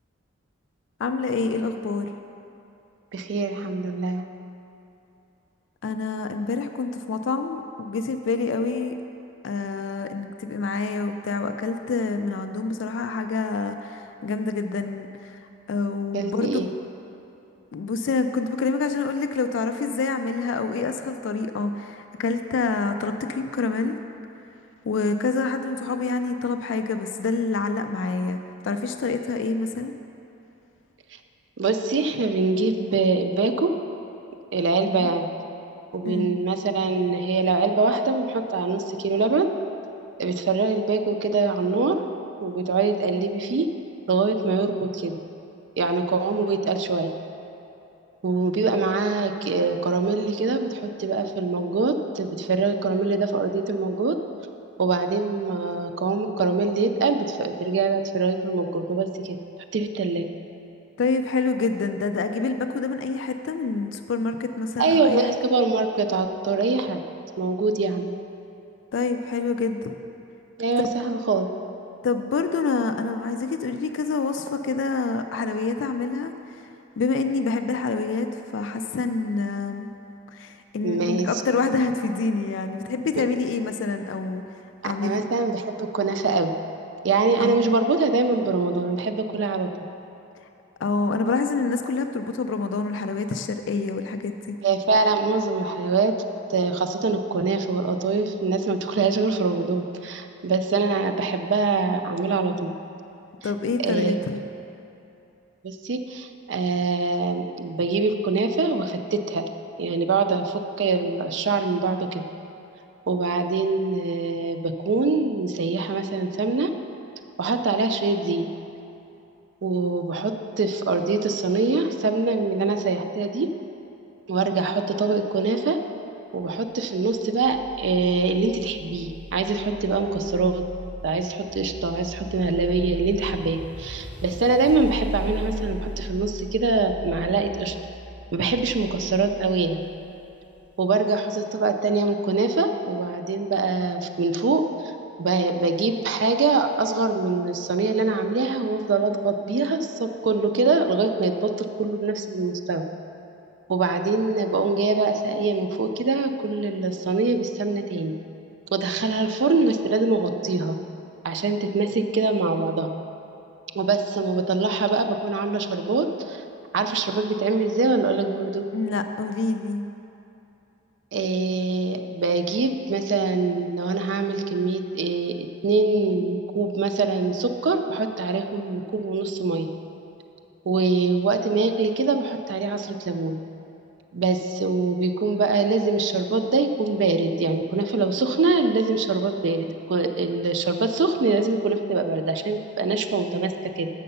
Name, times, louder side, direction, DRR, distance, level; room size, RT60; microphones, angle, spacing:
voice 1, 1.0-2.1 5.8-8.9 9.4-15.4 15.7-16.6 17.7-24.0 24.8-28.4 28.6-29.9 34.8-35.1 36.0-36.3 61.0-65.4 68.9-69.9 72.0-76.3 77.0-79.9 80.3-84.4 84.8-85.2 87.4-87.8 90.8-94.6 103.4-104.4 168.7-169.8, left 4 dB, 65° left, 8 dB, 0.3 m, -27 dB
voice 2, 3.1-4.2 16.1-16.7 31.6-33.7 34.5-35.3 35.9-39.5 40.2-42.0 42.4-43.7 44.1-45.2 45.8-47.1 48.2-54.1 54.8-59.4 59.7-60.3 64.8-67.0 67.4-68.1 70.6-71.5 80.8-81.4 84.8-86.5 87.0-89.7 94.6-96.1 96.5-102.7 103.4-103.5 103.8-104.2 105.6-109.5 109.8-112.2 113.1-116.7 117.4-118.5 119.6-123.5 124.3-125.8 126.3-130.6 131.0-137.7 138.3-139.8 140.8-144.9 145.2-152.8 153.7-158.1 158.7-160.8 161.2-162.9 163.7-166.4 166.7-168.6 171.1-179.7 180.7-183.4 184.1-193.9, right 3 dB, 65° right, 7 dB, 0.4 m, -24 dB
sound 1, 127.4-140.6, equal, 5° right, 0.6 m, -38 dB
6.7 x 6.6 x 5.4 m, 2.8 s
head